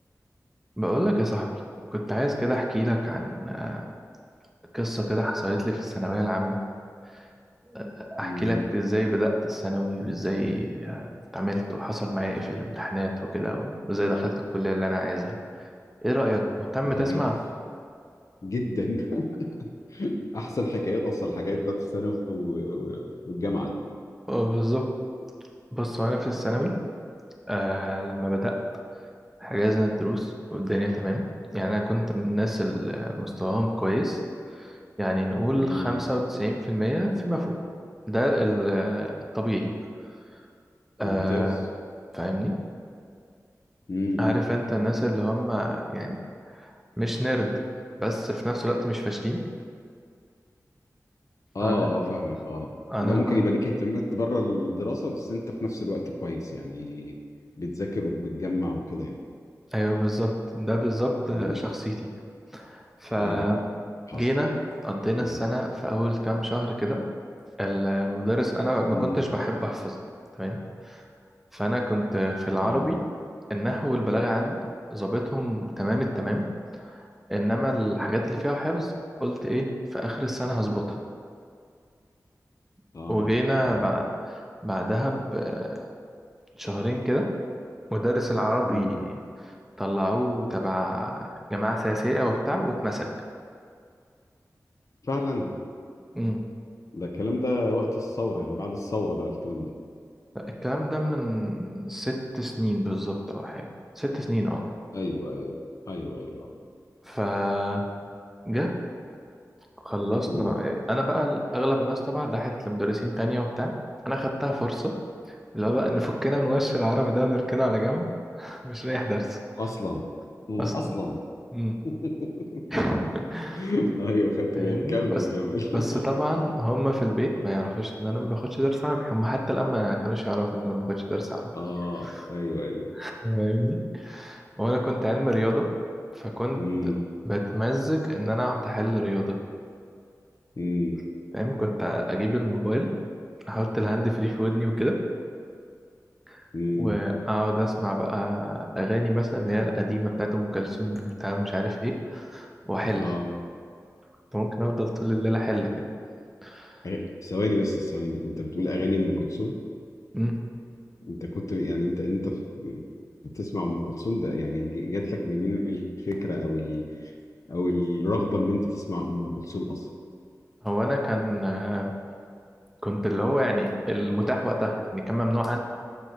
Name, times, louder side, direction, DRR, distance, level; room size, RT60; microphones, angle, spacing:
voice 1, 0.8-1.6 1.9-3.8 4.7-6.6 7.1-7.2 7.7-15.4 16.0-17.4 24.3-25.0 25.7-26.8 27.5-28.7 29.4-31.3 31.5-34.2 34.5-37.6 38.1-39.7 41.0-41.6 42.1-42.6 44.2-46.2 46.5-47.6 48.0-49.5 51.6-51.9 52.9-53.6 59.7-62.0 62.5-63.7 64.1-67.1 67.6-70.0 70.3-71.0 71.5-73.1 73.5-78.9 79.2-81.0 83.1-85.8 86.6-87.4 87.9-93.1 96.1-96.5 100.3-103.7 104.0-104.7 107.0-107.9 108.5-108.8 109.8-113.7 114.0-115.0 115.5-119.4 120.6-121.0 121.5-121.9 122.7-123.7 124.6-125.3 125.7-131.5 132.0-132.2 132.9-135.8 136.1-136.9 137.3-139.4 141.3-143.0 143.5-145.1 146.3-146.4 146.8-153.2 154.3-155.8 156.4-156.8 160.1-160.5 170.6-171.9 172.8-175.6, equal, 5° right, 0 dB, 0.7 m, -27 dB
voice 2, 8.2-8.6 16.8-17.2 18.4-23.8 35.5-36.0 41.0-41.4 43.9-44.4 51.5-52.7 53.0-57.2 57.6-59.1 61.3-61.7 63.2-63.5 64.1-64.3 65.2-65.4 68.9-69.2 72.6-72.9 82.9-83.9 88.6-89.0 95.0-95.5 96.9-99.7 104.9-105.6 105.9-106.5 110.3-110.6 119.6-120.1 120.5-121.2 121.8-122.8 123.6-126.0 131.5-132.9 136.6-137.0 140.6-141.0 146.5-147.0 152.9-153.3 156.8-159.6 161.0-162.8 163.3-167.1 167.5-169.9, left 1 dB, 55° left, 1 dB, 0.8 m, -29 dB
6.7 x 4.6 x 4.5 m, 2.2 s
wide cardioid pair, 80°, 6 cm